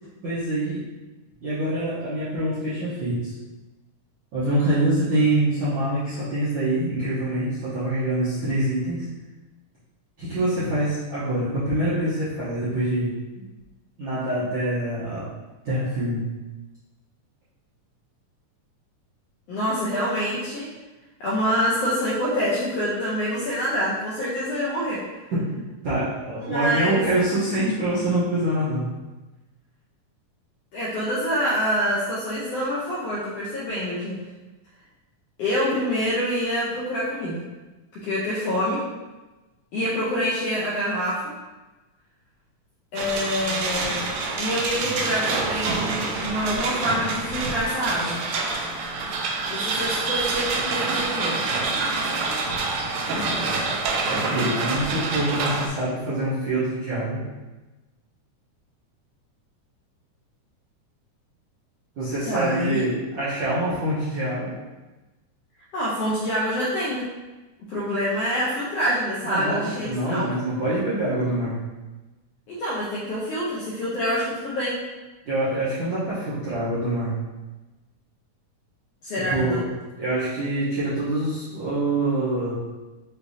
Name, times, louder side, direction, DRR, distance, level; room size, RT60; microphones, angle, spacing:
voice 1, 0.2-0.8 1.4-3.3 4.3-9.1 10.2-13.5 14.0-15.3 15.6-16.3 25.3-28.9 54.1-57.2 62.0-64.5 69.3-71.6 75.2-77.2 79.1-79.7 80.0-82.5, right 1 dB, 65° right, -13 dB, 1.3 m, -25 dB
voice 2, 19.5-20.7 21.2-25.0 26.4-27.0 30.7-34.2 35.4-37.4 37.9-38.8 39.7-41.2 42.9-44.0 44.4-48.2 49.5-51.4 62.2-62.9 65.7-67.1 67.7-70.3 72.5-74.8 79.0-79.6, equal, 75° left, -8 dB, 1.5 m, -26 dB
sound 1, 43.0-55.7, right 3 dB, 80° right, 1.6 m, -26 dB
6.5 x 2.7 x 2.7 m, 1.1 s
omnidirectional pair, 3.6 m